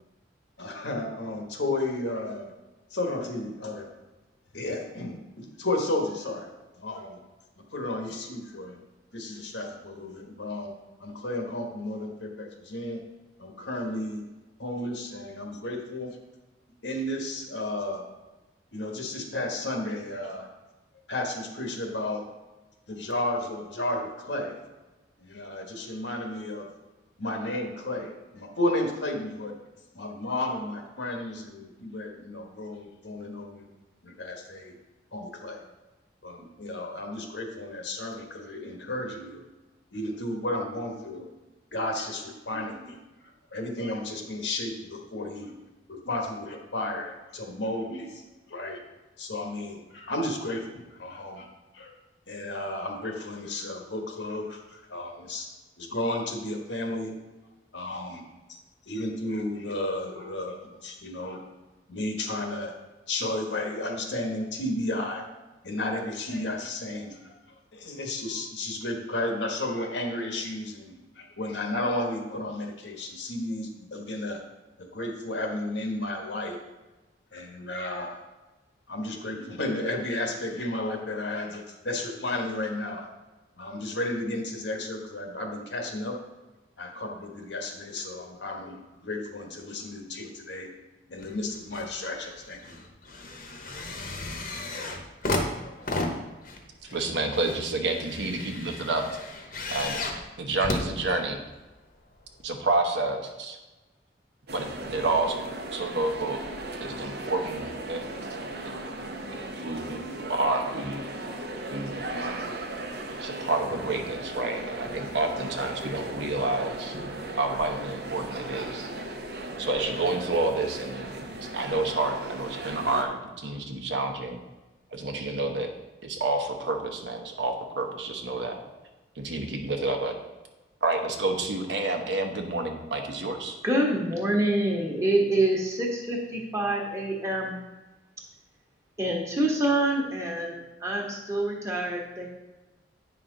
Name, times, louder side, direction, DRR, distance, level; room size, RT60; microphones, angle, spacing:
voice 1, 0.6-2.5 2.9-3.9 4.5-6.5 6.8-7.2 7.7-8.8 9.1-10.7 11.0-13.0 13.4-14.2 14.6-16.2 16.8-18.0 18.7-20.5 21.1-22.3 22.9-24.6 25.2-26.7 27.2-29.6 29.9-33.7 34.0-34.7 35.1-35.6 36.2-39.4 39.9-41.3 41.7-43.0 43.2-45.5 45.9-48.2 48.5-48.8 49.2-51.5 51.7-52.0 52.3-55.5 55.8-57.1 57.7-58.2 58.5-58.6 58.9-61.4 61.9-62.7 63.1-65.3 65.6-67.3 67.7-74.4 74.8-76.6 77.3-78.2 78.9-83.1 83.6-86.2 86.8-90.7 91.1-92.6, left 1 dB, 85° left, 3 dB, 1.3 m, -33 dB
sound 1, 91.2-91.9 92.3-101.6 102.4-102.5, left 2 dB, 50° left, 1.0 m, -34 dB
voice 2, 96.8-99.0 99.7-100.0 100.4-101.4 102.4-103.6 104.5-104.7 104.9-105.4 105.7-106.4 107.0-108.0 109.6-110.0 110.3-111.1 111.7-112.5 113.2-116.9 117.4-118.9 119.6-121.3 121.5-124.4 124.9-125.7 126.0-128.6 129.2-130.2 130.8-133.6, right 2 dB, 80° right, 4 dB, 1.0 m, -29 dB
sound 2, 104.5-123.0, right 1 dB, 60° right, 0.9 m, -37 dB
voice 3, 133.6-137.6 139.0-142.3, right 1 dB, 15° right, -1 dB, 1.2 m, -26 dB
8.6 x 5.8 x 3.9 m, 1.1 s
head